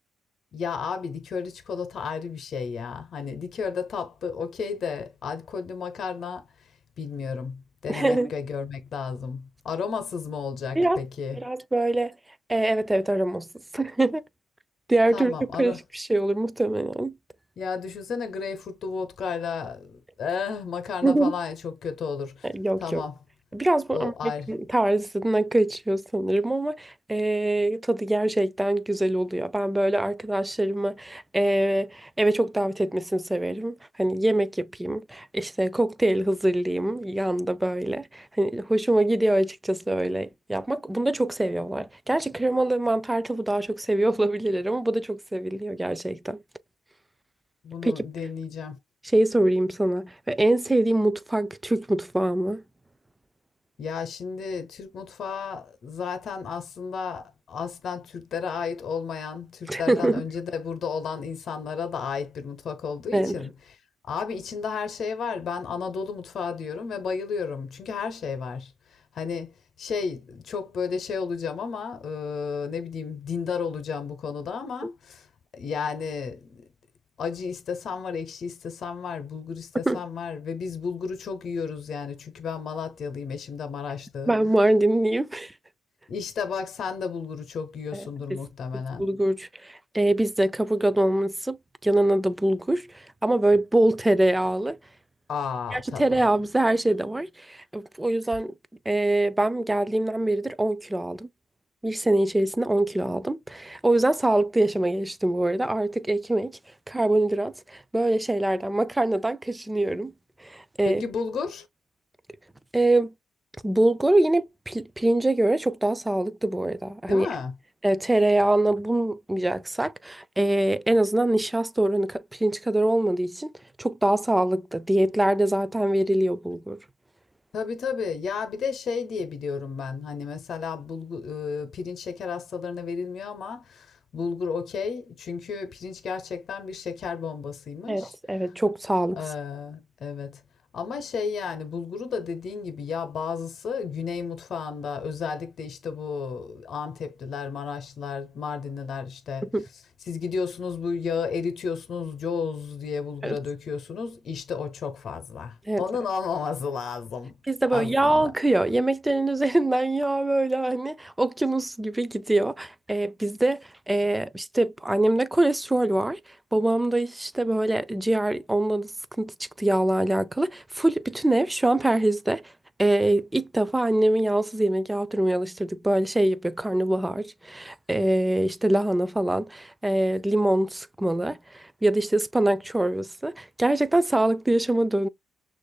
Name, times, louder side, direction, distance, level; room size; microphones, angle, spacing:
voice 1, 0.5-6.5 7.0-11.4 15.1-15.8 17.6-22.5 22.8-23.2 23.9-24.5 47.6-48.8 53.8-63.5 64.1-75.3 75.5-76.6 77.2-84.3 86.1-89.1 95.3-96.2 110.9-111.7 117.1-117.5 127.5-138.1 139.1-140.4 140.7-149.5 150.1-157.4 157.7-158.3, left 6 dB, 55° left, 0.9 m, -32 dB
voice 2, 7.9-8.3 10.8-11.0 11.4-12.1 12.5-13.5 13.7-14.2 14.9-15.3 15.6-17.1 21.0-21.3 22.4-23.0 23.5-46.4 47.8-48.0 49.1-52.6 59.7-60.2 63.1-63.4 79.9-80.0 84.3-85.5 87.9-88.1 88.7-91.6 91.8-94.8 95.7-98.5 98.9-101.3 101.8-106.5 106.9-110.1 110.4-111.0 112.7-113.1 113.6-117.3 117.8-123.5 123.8-126.8 137.9-139.2 149.5-149.7 153.2-153.4 155.7-155.8 157.5-166.2 166.5-168.9 169.2-172.4 172.8-185.1, right 1 dB, 10° right, 0.4 m, -24 dB
6.3 x 2.5 x 2.3 m
cardioid pair, 90°, 0 cm